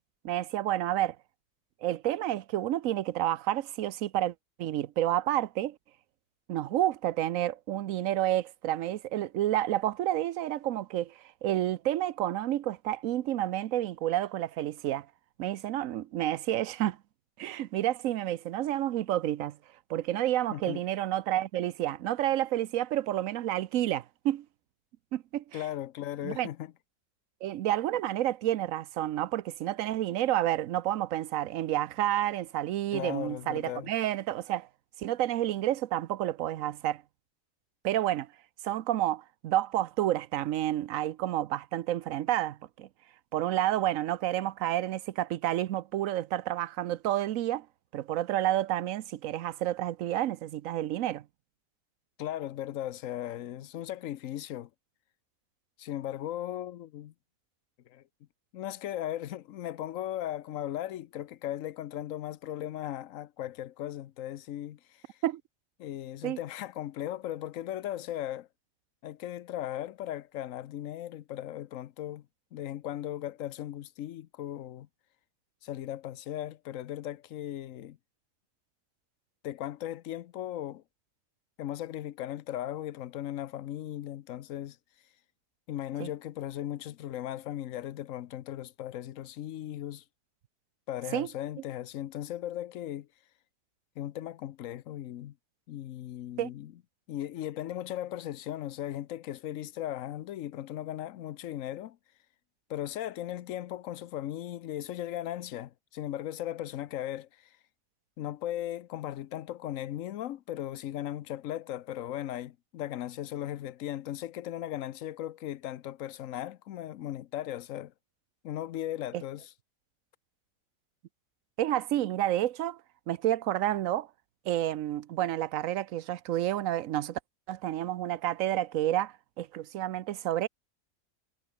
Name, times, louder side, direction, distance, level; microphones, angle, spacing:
voice 1, 0.2-1.2 1.8-4.3 4.6-5.8 6.5-15.1 15.4-17.0 17.4-19.6 19.9-24.4 25.1-25.6 26.2-26.5 27.4-34.7 35.0-37.0 37.8-38.3 38.6-42.9 43.3-47.7 47.9-51.2 65.2-65.4 66.2-66.4 86.0-86.1 91.1-91.3 96.4-96.5 119.1-119.2 121.6-122.8 123.1-124.1 124.5-127.2 127.5-130.5, right 13 dB, 75° right, 1.1 m, -30 dB
voice 2, 25.5-26.7 32.9-33.9 52.2-54.7 55.8-57.1 57.9-58.0 58.5-65.2 65.8-68.5 69.0-72.3 72.5-74.9 75.6-78.0 79.4-80.8 81.6-84.8 85.7-90.0 90.9-93.1 94.0-95.3 95.7-96.7 97.1-102.0 102.7-107.5 108.2-117.9 118.4-119.5, left 12 dB, 70° left, 1.1 m, -37 dB
omnidirectional pair, 1.5 m